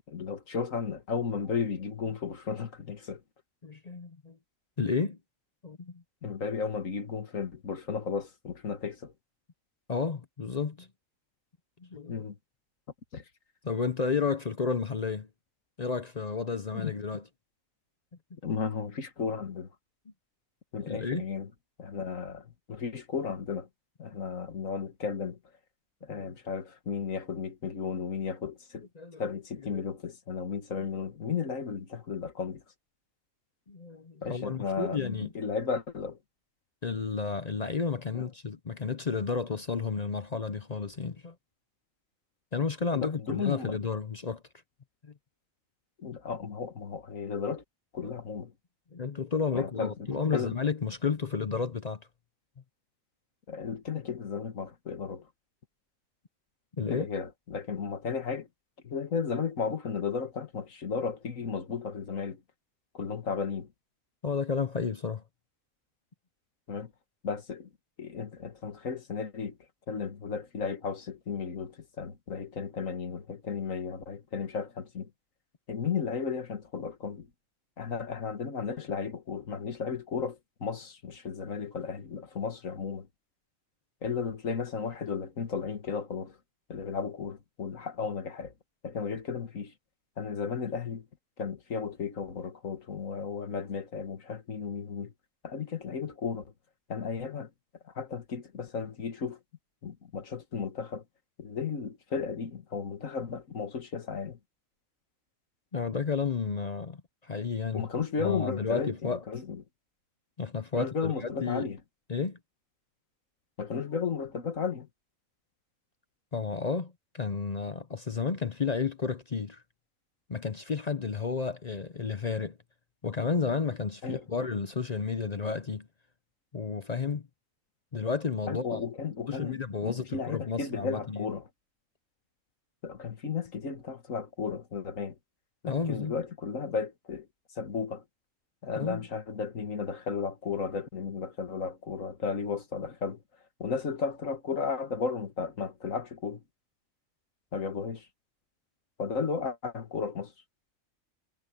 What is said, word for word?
لو تشوف عن اول ما مبابي بيجيب جون في برشلونه كان يكسب. الايه؟ مبابي اول ما بيجيب جون في برشلونه خلاص برشلونه تكسب. اه بالظبط. مم. طب وانت ايه رايك في الكره المحليه؟ ايه رايك في وضع الزمالك دلوقتي؟ ما هو مفيش كوره عندنا من الاخر الايه؟ يعني. احنا مفيش كوره عندنا. احنا بنقعد نتكلم، آه، مش عارف مين ياخد مية مليون ومين ياخد ست- سبعين ستين مليون في السنة ومين سبعين مليون. مين اللعيبة اللي بتاخد الأرقام دي أصلا؟ ماشي، هو المفروض احنا يعني اللعيبة لو الل- اللعيبه ما كانتش ما كانتش الاداره توصلهم للمرحله دي خالص يعني. يعني المشكله لا عندكم كلها في دول. الاداره مش اكتر. آه، ما هو ما هو هي الإدارات كلها عموما. انتوا طول يعني عمركم أنت طول عمر بتتكلم الزمالك مشكلته في الادارات بتاعته. كده كده الزمالك معروف بإدارته. كده الايه؟ كده، لكن أما تاني حاجة، كده كده الزمالك معروف إن الإدارة بتاعته ما فيش إدارة بتيجي مظبوطة في الزمالك، كلهم تعبانين. هو ده كلام حقيقي بصراحه. تمام. بس انت انت متخيل السنه دي بتتكلم بيقول لك في لعيب عاوز ستين مليون في السنه، لعيب تاني ثمانين، ولعيب تاني مية، ولعيب تاني مش عارف خمسين. مين اللعيبه دي عشان تدخل الارقام دي؟ احنا احنا عندنا ما عندناش لعيبه كوره، ما عندناش لعيبه كوره في مصر، مش في الزمالك ولا الاهلي، لا في مصر عموما. الا لما تلاقي مثلا واحد ولا اتنين طالعين كده خلاص اللي بيلعبوا كوره واللي حققوا نجاحات، لكن غير كده مفيش. كان زمان الاهلي كان فيه ابو تريكه وبركات و- وعماد متعب ومش عارف مين ومين ومين. لا، دي كانت لعيبه كوره. كان ايامها حتى تيجي مثلا تيجي تشوف ماتشات المنتخب، ازاي الفرقه دي او المنتخب ده ما وصلش كاس عالم. آه، ده كلام آه، حقيقي وما يعني. كانوش بياخدوا احنا دلوقتي مرتبات، في يعني ما كانوش وقت ما احنا في كانوش وقت بياخدوا مرتبات دلوقتي. عاليه. ايه؟ ما كانوش بياخدوا مرتبات عاليه. اه اه كان آه، اصل زمان كان في لعيبه كوره كتير. ما كانش فيه الحد اللي هو آه، اللي فارق. وكمان زمان ما كانش فيه ايوه. حوار السوشيال ميديا دلوقتي. وفاهم. دلوقتي الموضوع أيوة، وكان السوشيال وكان ميديا بوظت في الكوره لعيبه في كتير مصر عامه بتلعب يعني. كوره. لا، كان في ناس كتير بتعرف تلعب كورة زمان، اه لكن بالظبط. دلوقتي كلها بقت سبوبة. آه، ده اه مش عارف ده ابن مين أدخله يلعب كورة، ده ابن مين أدخله يلعب كورة، ده ليه واسطة أدخله. والناس اللي بتعرف تلعب كورة قاعدة بره ما بتع- ما بتلعبش كورة، ما بياخدوهاش. فده اللي وقع الكورة في مصر.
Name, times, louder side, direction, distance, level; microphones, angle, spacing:
voice 1, 0.1-3.2 6.2-9.1 12.1-12.4 13.1-13.2 16.7-16.9 18.4-19.7 20.7-21.5 21.8-23.7 24.0-25.4 26.1-28.9 29.2-32.6 34.2-36.2 38.1-38.3 42.9-43.8 46.0-47.6 47.9-48.5 49.5-49.9 50.3-50.5 53.5-55.2 56.9-58.5 58.8-62.4 62.9-63.7 66.7-66.9 67.2-67.7 68.0-69.6 69.9-75.1 75.7-77.3 77.8-83.1 84.0-86.3 86.7-88.5 88.8-89.7 90.2-91.0 91.4-95.1 95.4-96.4 96.9-97.5 98.0-99.4 99.8-101.0 101.4-104.4 107.7-109.6 110.8-111.8 113.6-114.9 124.0-124.2 128.5-131.4 132.8-135.2 135.6-137.3 137.6-138.0 138.6-143.2 143.6-146.4 147.5-148.1 149.0-150.3, left 6 dB, 70° left, 2.1 m, -34 dB
voice 2, 3.6-4.4 4.8-5.2 5.6-6.0 9.9-10.9 11.8-12.2 13.6-15.3 15.8-17.3 20.9-21.2 26.1-26.3 29.0-29.2 29.7-29.8 33.7-35.3 36.8-41.3 42.5-44.4 45.0-45.1 48.0-48.1 48.9-52.1 56.8-57.1 64.2-65.2 105.7-107.0 107.2-107.9 108.2-109.2 110.4-111.7 112.1-112.4 116.3-119.6 120.3-122.6 123.0-125.9 126.5-127.3 127.9-128.8 129.3-131.3 135.7-136.2 138.7-139.0, left 5 dB, 40° left, 0.6 m, -32 dB
omnidirectional pair, 1.4 m